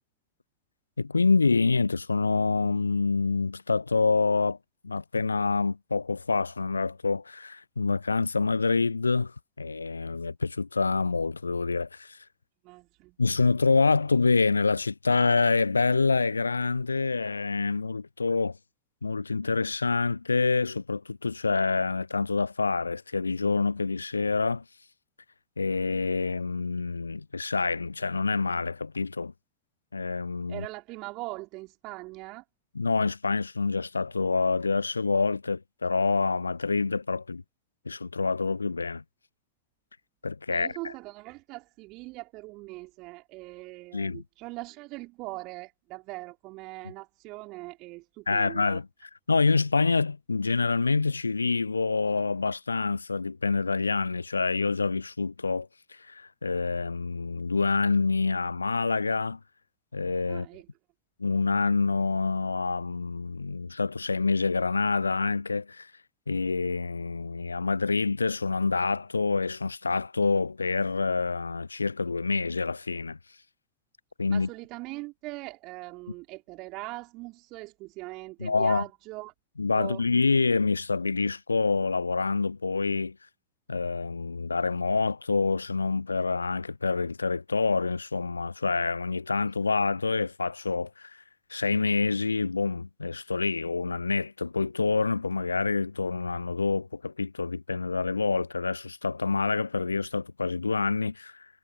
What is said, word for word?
E quindi niente, sono mh, stato appena poco fa, sono andato in vacanza a Madrid e mi è piaciuta molto, devo dire. Immagino. Mi sono trovato bene, la città è bella, è grande, è molto, molto interessante, soprattutto c'è tanto da fare, sia di giorno che di sera. E, mm, e sai, cioè, non è male, capito? Ehm, Era la prima volta in Spagna? no, in Spagna sono già stato eh, diverse volte, però a Madrid proprio mi sono trovato proprio bene, No, perché io sono stata una volta a Siviglia per un mese sì. e ci ho lasciato il cuore, davvero, come nazione è Eh, stupenda. bello. No, io in Spagna generalmente ci vivo abbastanza, dipende dagli anni, cioè io ho già vissuto ehm, due anni a Malaga, eh, Ah, ecco. un anno, a- sono stato sei mesi a Granada anche, e a Madrid sono andato e sono stato per eh, circa due mesi alla fine. Ma Quindi solitamente ehm, è per Erasmus, esclusivamente no, viaggio vado o... lì e mi stabilisco lavorando poi ehm, da remoto, se non per- anche per il territorio, insomma, cioè ogni tanto vado e faccio sei mesi, boom, e sto lì, o un annetto, poi torno, poi magari ritorno un anno dopo, capito? Dipende dalle volte. Adesso sono stato a Malaga per dire, è stato quasi due anni,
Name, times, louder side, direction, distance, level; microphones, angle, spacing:
voice 1, 1.0-4.6 4.8-12.2 13.2-18.6 19.0-24.6 25.6-29.3 29.9-30.7 32.7-37.4 37.9-39.0 40.2-40.9 43.9-44.2 48.3-48.9 49.3-59.4 59.9-60.5 61.2-65.9 66.3-73.2 74.2-74.5 78.4-78.8 79.6-83.2 83.7-91.2 91.5-101.5, left 4 dB, 80° left, 0.7 m, -27 dB
voice 2, 12.6-13.2 30.5-32.4 40.5-48.8 60.3-60.7 74.3-79.3 79.7-80.0, right 22 dB, 40° right, 3.9 m, -41 dB
figure-of-eight pair, 90°, 0 cm